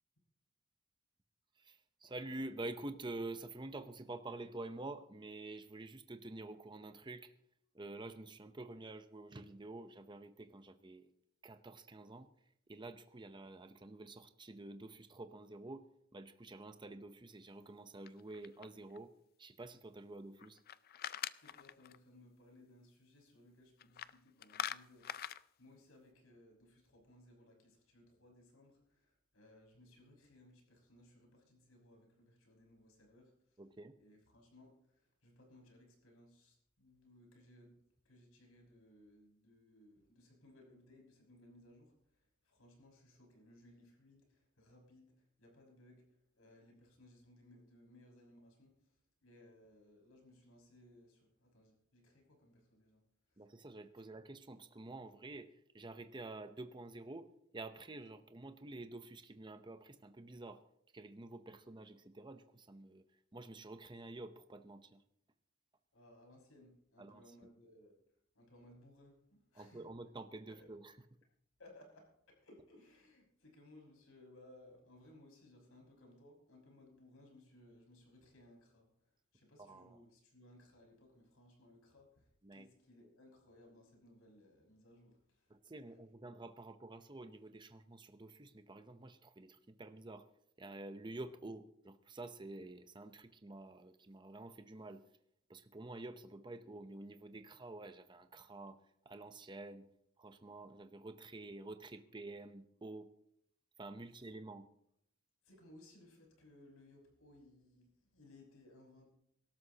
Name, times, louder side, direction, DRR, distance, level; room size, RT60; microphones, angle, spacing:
voice 1, 1.6-7.3 7.7-11.1 11.4-12.3 12.7-15.8 16.1-19.1 19.4-20.6 33.6-33.9 53.4-60.6 60.9-63.0 63.3-65.0 67.0-67.3 69.5-71.0 79.6-80.0 82.4-82.7 85.5-90.3 90.6-95.0 95.5-99.9 100.2-103.1 103.8-104.7, right 2 dB, 20° right, 9 dB, 0.7 m, -49 dB
antacid bottle rattle, 18.0-19.0 20.4-22.0 23.8-24.1 24.4-25.4, left 10 dB, 45° left, 0.4 m, -43 dB
voice 2, 21.4-25.3 25.6-33.6 34.0-48.9 49.2-53.0 53.3-53.4 54.0-54.1 65.9-68.0 68.3-69.9 70.5-70.7 71.6-85.5 105.4-109.1, left 1 dB, 80° left, 0 dB, 5.8 m, -63 dB
24.5 x 12.5 x 2.9 m, 0.73 s
head